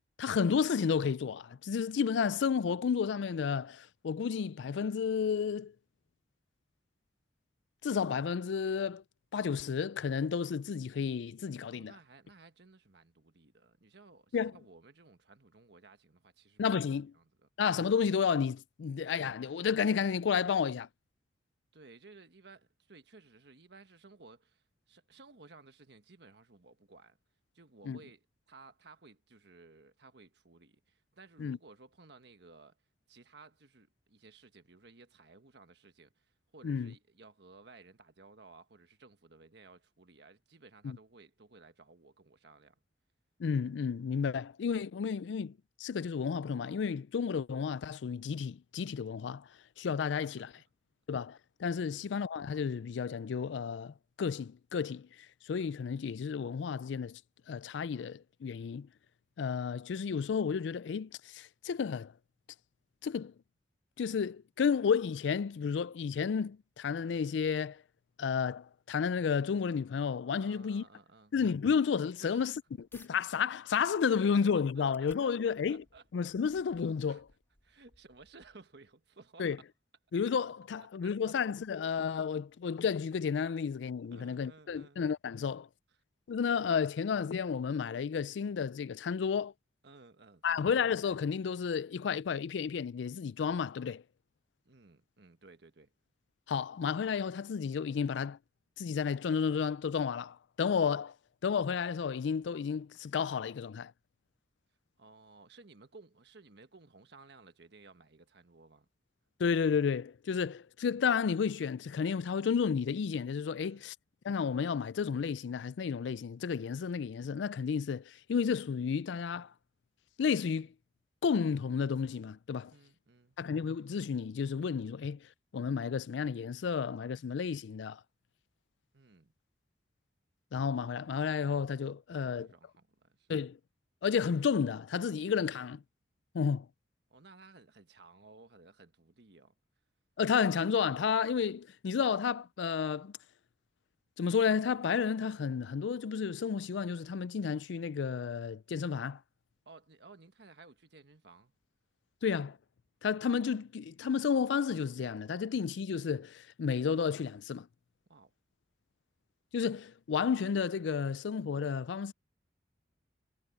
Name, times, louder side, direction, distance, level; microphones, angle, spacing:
voice 1, 0.2-5.7 7.8-9.0 9.3-11.9 14.3-14.5 16.6-17.1 17.6-20.9 27.8-28.0 31.4-31.6 36.6-36.9 40.8-41.0 43.4-49.5 49.8-50.5 51.1-55.1 55.5-57.2 57.5-58.9 59.4-62.1 63.0-63.3 64.0-67.8 68.2-70.8 71.3-72.5 72.9-75.8 76.1-77.2 79.4-79.6 80.1-85.7 86.3-89.5 90.4-94.0 96.5-98.4 98.8-101.1 101.4-103.9 109.4-113.9 114.2-119.5 120.2-120.7 121.2-122.7 123.4-125.2 125.5-128.0 130.5-132.5 133.3-133.6 134.0-135.8 136.3-136.7 140.2-143.1 144.2-149.2 152.2-152.6 153.0-157.7 159.5-162.1, left 6 dB, 80° left, 0.4 m, -32 dB
voice 2, 11.7-16.6 17.1-17.5 21.7-27.2 27.5-32.7 33.1-42.8 50.2-50.6 51.7-52.1 70.4-71.3 72.2-72.5 74.0-76.0 77.1-77.2 77.6-79.6 80.8-81.3 84.1-85.0 89.8-90.7 94.6-95.9 105.0-108.9 113.6-113.8 122.7-123.4 128.9-129.3 132.1-133.4 137.1-139.5 149.6-151.5 158.1-158.3, right 3 dB, 65° right, 1.4 m, -57 dB
sound 1, 72.6-73.1 73.7-78.9, left 2 dB, 15° left, 2.1 m, -64 dB
head